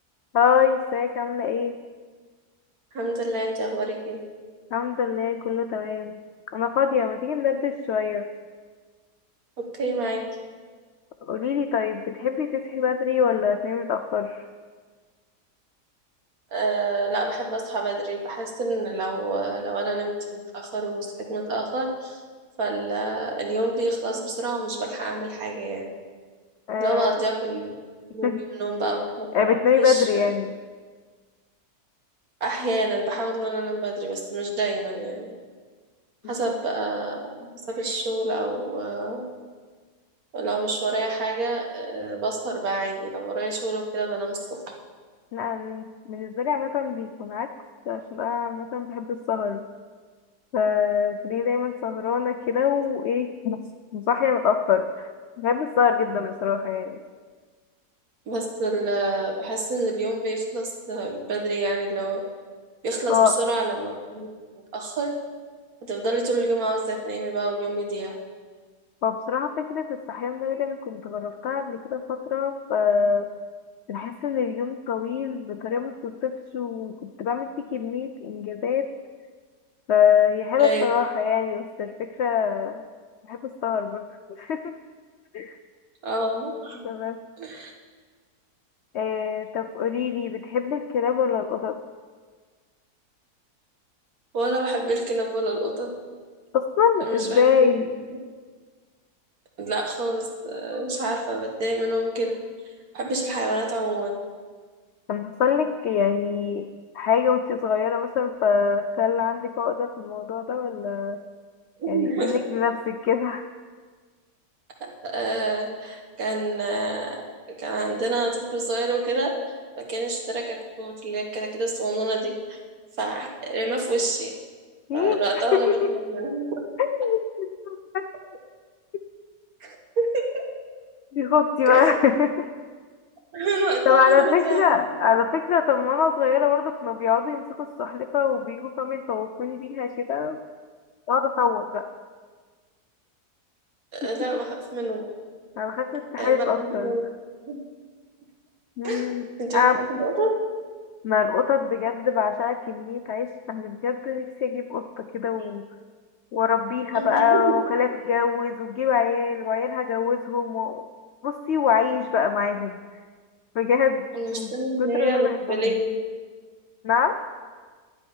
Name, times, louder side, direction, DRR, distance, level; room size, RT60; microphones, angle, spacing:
voice 1, 0.3-1.8 4.7-6.2 6.5-8.3 11.2-14.4 26.7-27.2 28.2-28.5 29.3-30.5 36.2-36.4 45.3-47.5 47.9-49.6 50.5-53.6 53.9-55.1 55.4-57.0 63.1-63.3 69.0-73.3 73.9-78.9 79.9-82.8 83.3-84.0 84.3-84.7 85.3-85.6 86.8-87.2 88.9-91.8 96.5-97.8 105.1-106.7 106.9-111.2 111.9-113.5 124.9-125.2 125.5-125.9 126.8-128.0 131.1-132.3 133.9-140.4 141.1-141.9 144.0-144.1 145.6-147.0 148.8-149.3 149.5-149.8 151.0-155.6 156.3-160.9 161.2-162.8 163.6-164.5 164.8-165.7 166.8-167.1, left 7 dB, 75° left, 8 dB, 0.6 m, -24 dB
voice 2, 2.9-4.2 9.6-10.2 16.5-22.2 22.6-25.9 26.8-27.8 28.1-30.1 32.4-35.4 36.3-39.3 40.3-44.6 58.3-62.2 62.8-64.3 64.7-65.1 65.8-68.2 80.6-80.9 86.0-86.8 87.4-87.7 94.3-95.9 97.0-97.5 99.6-102.4 102.9-104.2 111.8-112.4 114.8-117.2 117.6-119.3 119.8-122.6 123.0-124.3 124.9-126.5 129.6-130.4 131.7-131.9 133.3-134.6 143.9-145.0 146.2-147.0 147.4-147.6 148.8-149.1 149.4-150.3 157.0-157.5 164.1-166.0, right 2 dB, 65° right, 1 dB, 1.9 m, -27 dB
10.5 x 9.8 x 5.4 m, 1.5 s
omnidirectional pair, 1.7 m